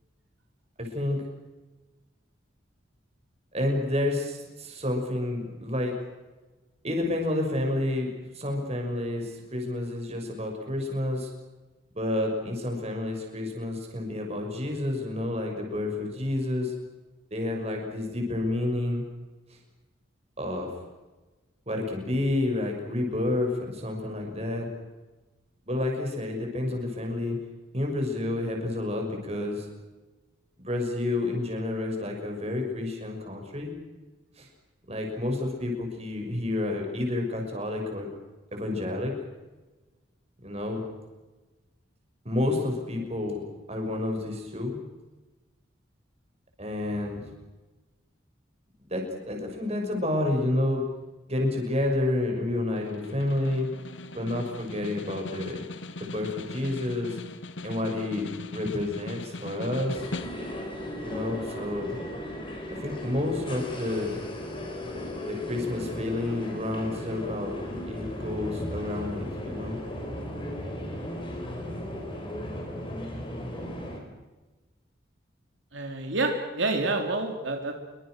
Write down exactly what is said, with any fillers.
I think, and there's something like it depends on the family. Some families, Christmas is just about Christmas, but in some families, Christmas can be about Jesus, you know, like the birth of Jesus. They have like this deeper meaning of what it can be, like rebirth and something like that. But like I said, it depends on the family. In Brazil, it happens a lot because Brazil in general is like a very Christian country. Like most of people he- here are either Catholic or evangelic. You know, most of people are one of these two, and that, that I think that's about it. You know, getting together and reuniting the family, but not forgetting about the, the birth of Jesus and what he represents for us. You know, so I think most of the the Christmas feeling rounds about it goes around it. You know. Uh, yeah, yeah, yeah. Well, that, that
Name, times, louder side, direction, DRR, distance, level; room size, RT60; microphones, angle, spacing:
voice 1, 0.8-1.2 3.5-6.0 6.8-11.3 11.9-16.7 17.3-19.0 19.5-19.6 20.4-20.7 21.7-24.7 25.7-27.4 27.7-29.7 30.6-33.7 34.4-34.5 34.9-38.1 38.5-39.1 40.4-40.8 42.2-43.4 43.7-44.8 46.6-47.2 48.9-50.8 51.3-53.7 54.1-55.6 56.0-57.2 57.6-60.0 61.0-62.0 62.7-64.2 65.3-67.5 67.9-69.8, left 1 dB, 35° right, 2 dB, 6.2 m, -29 dB
Snare drum, 52.8-60.7, left 2 dB, 80° left, 1.5 m, -40 dB
sound 1, 59.9-74.0, left 1 dB, 25° left, 5.3 m, -36 dB
voice 2, 75.7-77.7, right 2 dB, 80° right, 3 dB, 3.3 m, -28 dB
27.5 x 24.0 x 6.4 m, 1.2 s
head